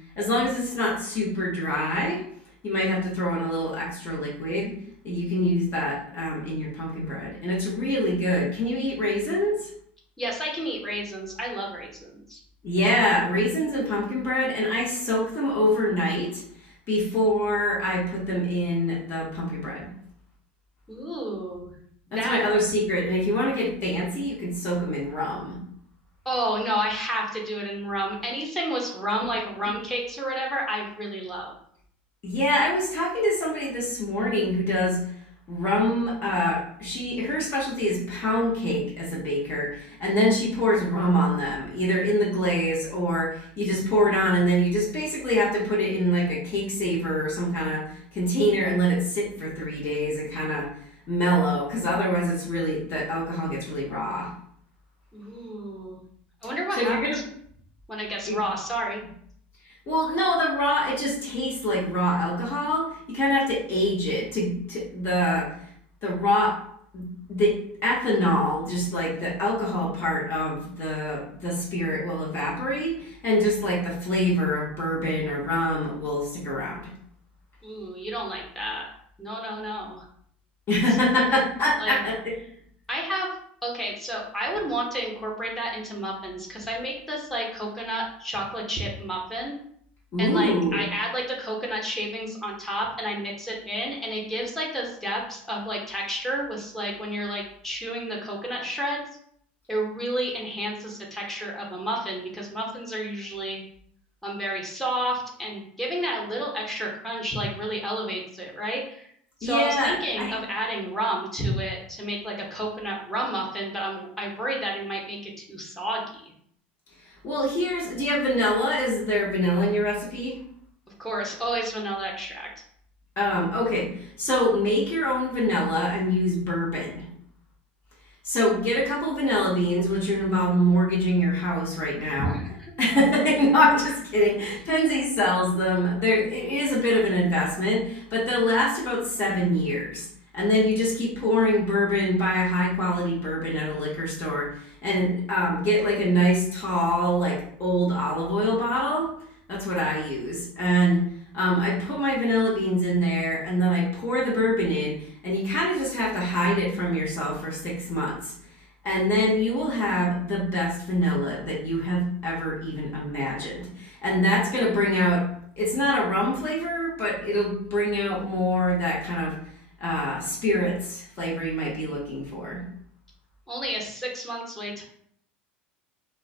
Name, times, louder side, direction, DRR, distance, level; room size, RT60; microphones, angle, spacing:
voice 1, 0.2-2.2 2.6-4.7 5.0-9.7 12.6-19.9 22.1-25.6 32.2-35.0 35.5-50.7 51.1-54.3 56.7-57.2 58.3-58.4 59.9-65.5 66.0-66.5 66.9-76.9 80.7-82.4 90.1-90.9 109.4-110.4 117.1-120.4 123.2-127.0 128.2-132.3 132.8-140.1 140.3-149.1 149.5-151.0 151.3-158.3 158.8-165.2 165.6-169.3 169.8-172.6, left 1 dB, 40° left, -5 dB, 0.8 m, -25 dB
voice 2, 10.2-12.4 20.9-21.7 22.1-22.6 26.2-31.5 55.1-56.0 56.4-57.1 57.9-59.0 77.6-78.9 79.2-80.1 81.2-81.3 81.8-82.0 82.9-83.4 83.6-89.5 90.2-99.0 99.7-103.6 104.2-109.1 109.4-116.2 121.0-122.5 132.2-132.7 173.5-174.8, right 1 dB, 5° left, -2 dB, 0.9 m, -31 dB
2.3 x 2.2 x 2.4 m, 0.65 s
hypercardioid pair, 80°, 6 cm